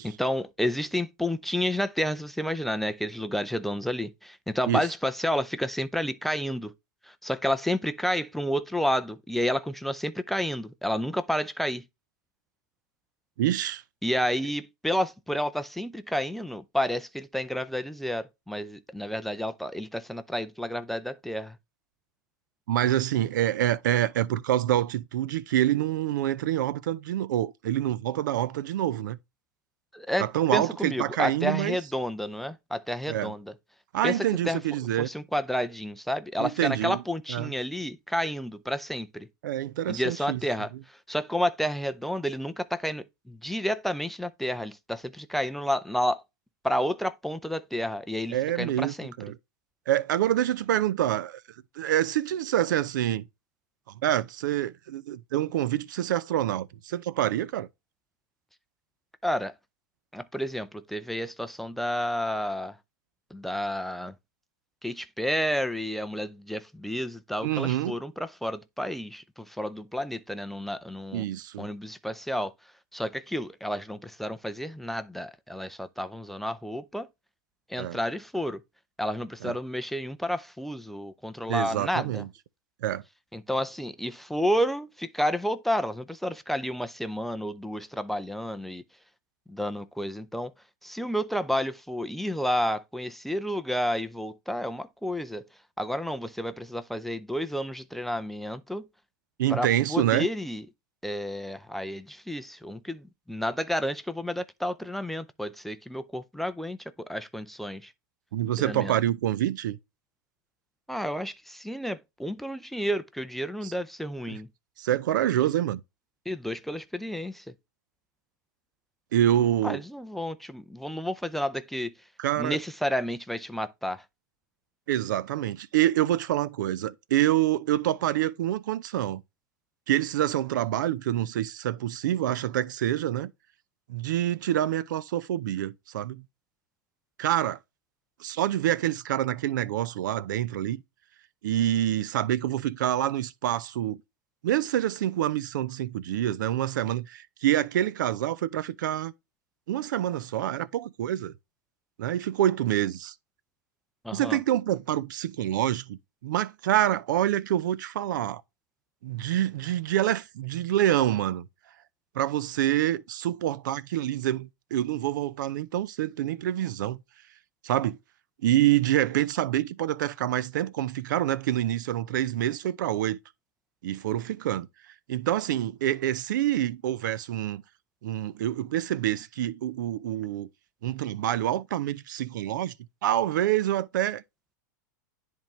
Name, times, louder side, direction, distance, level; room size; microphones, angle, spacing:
voice 1, 0.2-6.7 7.0-11.8 14.0-21.6 29.9-30.3 30.5-33.5 34.0-34.6 35.0-39.3 39.9-46.2 46.6-49.1 59.2-59.5 60.1-62.8 63.3-64.1 64.8-71.2 71.6-72.5 72.9-77.1 77.7-78.6 79.0-82.2 83.3-88.8 89.5-90.5 90.8-95.5 95.8-98.9 99.5-100.6 101.0-107.9 108.6-108.9 110.9-114.5 116.3-117.4 119.6-121.9 122.4-124.0 154.0-154.4, equal, ahead, 0.4 m, -30 dB
voice 2, 13.4-13.8 22.7-29.2 30.2-31.8 33.1-33.3 33.9-35.1 36.4-37.0 37.3-37.5 39.4-40.4 48.3-49.4 49.9-51.4 51.8-53.3 54.0-57.7 67.4-68.0 71.1-71.7 77.8-78.0 79.4-79.5 81.5-82.3 82.8-83.0 99.4-100.3 108.3-109.8 113.6-113.7 114.3-114.4 114.8-115.8 119.1-119.8 122.2-122.6 124.9-129.2 129.9-133.3 133.9-136.2 137.2-137.6 138.2-140.8 141.4-144.0 144.4-149.1 149.7-151.3 152.0-153.1 154.1-158.4 159.0-161.5 162.1-167.0 167.6-168.0 168.4-173.2 173.8-174.7 175.1-177.6 178.0-180.5 180.8-182.7 183.0-184.2, right 12 dB, 70° right, 0.5 m, -26 dB
10.0 x 3.6 x 3.0 m
hypercardioid pair, 110°, 11 cm